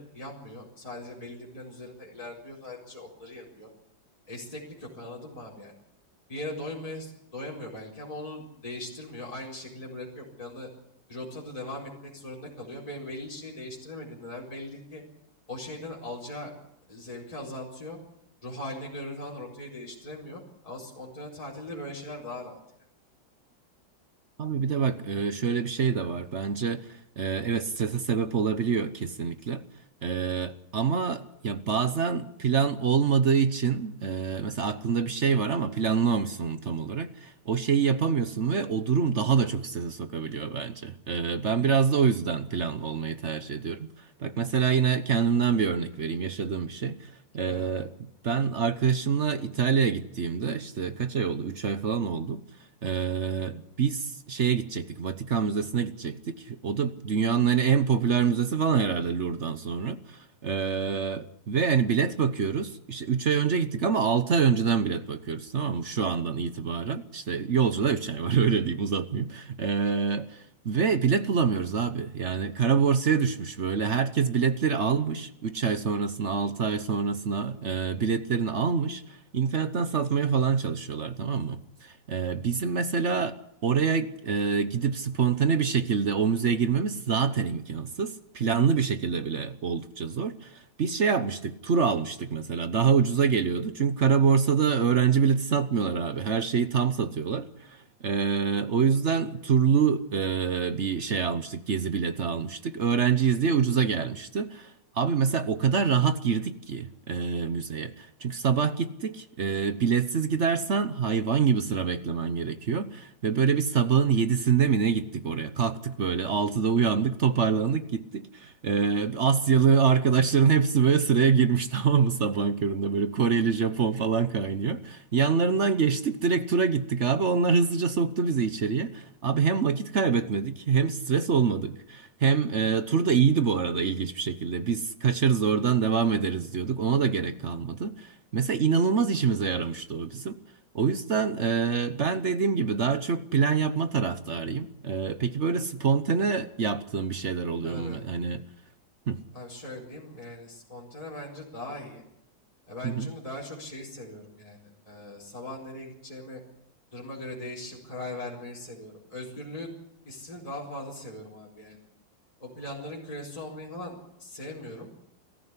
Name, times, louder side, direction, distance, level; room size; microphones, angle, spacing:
voice 1, 0.0-3.7 4.3-5.7 6.3-10.7 11.1-15.0 15.5-16.5 16.9-18.0 18.4-22.6 47.4-47.9 147.6-148.0 149.3-152.0 152.7-156.4 156.9-159.7 160.1-161.8 162.4-164.9, left 1 dB, 20° left, 4.5 m, -40 dB
voice 2, 24.4-29.6 30.0-43.9 44.2-47.9 48.2-52.4 52.8-140.4 140.7-148.4 149.1-149.2 152.8-153.1, right 6 dB, 50° right, 1.0 m, -26 dB
22.5 x 14.5 x 9.7 m
omnidirectional pair, 2.0 m